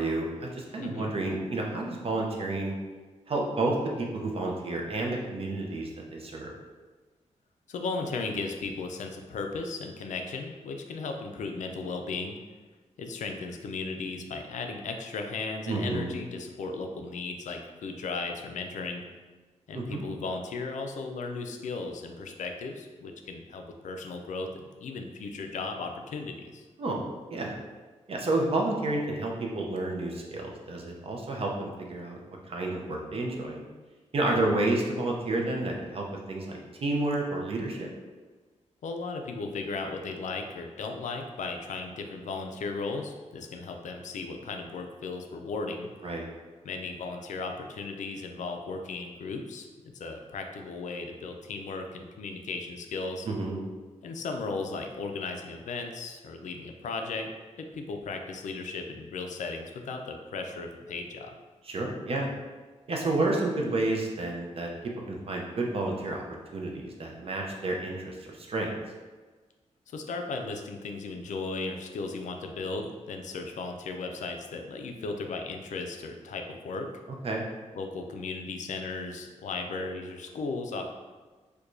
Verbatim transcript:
You. I've just been Mhm. wondering, you know, how does volunteering help both the people who volunteer and the communities that they serve? So, volunteering gives people a sense of purpose and connection, which can help improve mental well being. It strengthens communities by adding extra hands and Hmm. energy to support local needs like food drives or mentoring. And Hmm. people who volunteer also learn new skills and perspectives, which can help with personal growth and even future job opportunities. Oh, yeah. Yeah. So if volunteering can help people learn new skills, does it also help them figure out what kind of work they enjoy? You know, are there ways to volunteer then that help with things like teamwork or leadership? Well, a lot of people figure out what they like or don't like by trying different volunteer roles. This can help them see what kind of work feels rewarding. Right. Many volunteer opportunities involve working in groups. It's a practical way to build teamwork and communication skills. Hmm. And some roles, like organizing events or leading a project, let people practice leadership in real settings without the pressure of a paid job. Sure. Yeah. Yeah. So what are some good ways then that people can find good volunteer opportunities that match their interests or strengths? So start by listing things you enjoy or skills you want to build, then search volunteer websites that let you filter by interest or type of work. Okay. Local community centers, libraries, or schools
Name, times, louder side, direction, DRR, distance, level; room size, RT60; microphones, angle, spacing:
voice 1, 0.0-2.7 3.3-6.5 15.7-16.1 19.7-20.1 26.8-27.0 27.3-27.6 28.1-32.2 32.5-33.6 34.1-37.9 46.0-46.2 53.3-53.6 61.6-62.3 62.9-64.7 65.1-66.2 66.5-68.7 77.2-77.5, right 2 dB, 50° right, 0 dB, 0.6 m, -30 dB
voice 2, 0.8-1.1 7.7-12.4 13.0-19.0 19.7-26.7 34.2-34.5 38.8-45.9 46.6-49.7 49.9-53.3 54.0-57.3 57.6-61.3 69.9-76.9 77.7-80.9, left 3 dB, 90° left, 4 dB, 0.4 m, -36 dB
4.6 x 2.2 x 2.6 m, 1.4 s
wide cardioid pair, 135°, 12 cm